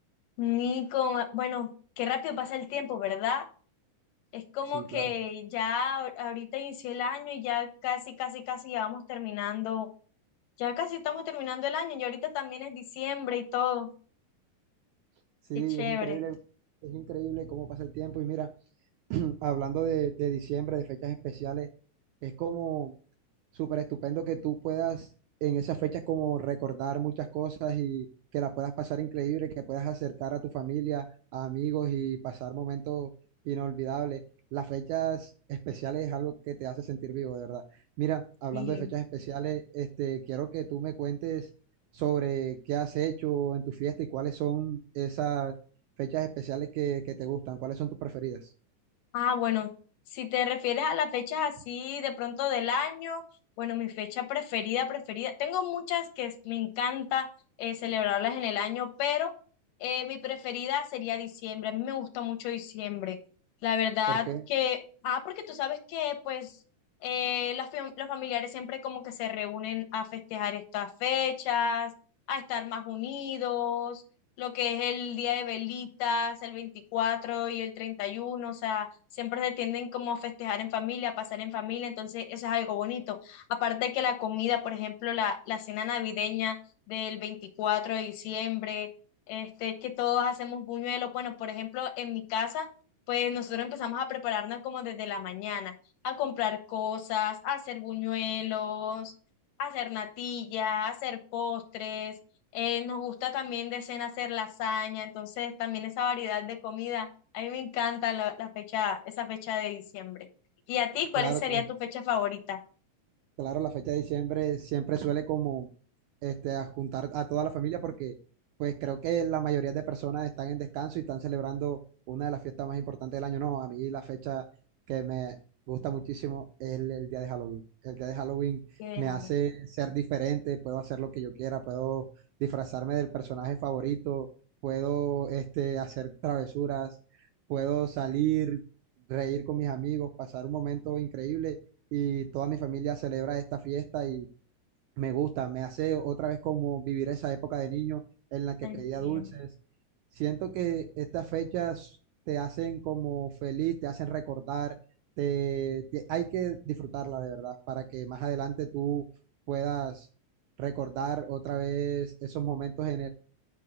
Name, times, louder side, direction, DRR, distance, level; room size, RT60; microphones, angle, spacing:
voice 1, 0.4-1.7 2.0-3.5 4.3-9.9 10.6-13.9 15.8-16.2 38.5-38.9 49.1-49.7 50.1-53.2 53.6-57.3 57.6-59.3 59.8-63.2 63.6-66.6 67.0-71.9 72.3-74.0 74.4-86.6 86.9-88.9 89.3-92.7 93.1-95.7 96.0-99.1 99.6-102.1 102.5-107.1 107.3-110.3 110.7-111.6 111.9-112.6 128.8-129.3 148.6-149.3, left 9 dB, 75° left, 5 dB, 2.6 m, -32 dB
voice 2, 4.7-5.1 15.5-16.4 16.8-18.5 19.1-21.7 22.2-22.9 23.5-25.1 25.4-28.1 28.3-31.1 31.3-33.1 33.5-34.2 34.5-37.6 38.0-41.5 41.9-45.6 46.0-48.5 64.1-64.4 111.2-111.6 113.4-115.7 116.2-118.2 118.6-121.8 122.1-124.4 124.9-125.4 125.7-128.6 129.0-132.1 132.4-134.3 134.6-137.0 137.5-138.6 139.1-141.6 141.9-144.3 145.0-148.0 148.3-149.5 150.2-152.0 152.3-154.8 155.2-159.0 159.5-160.1 160.6-163.1, right 10 dB, 80° right, 6 dB, 1.8 m, -32 dB
9.6 x 4.6 x 5.0 m, 0.41 s
omnidirectional pair, 4.0 m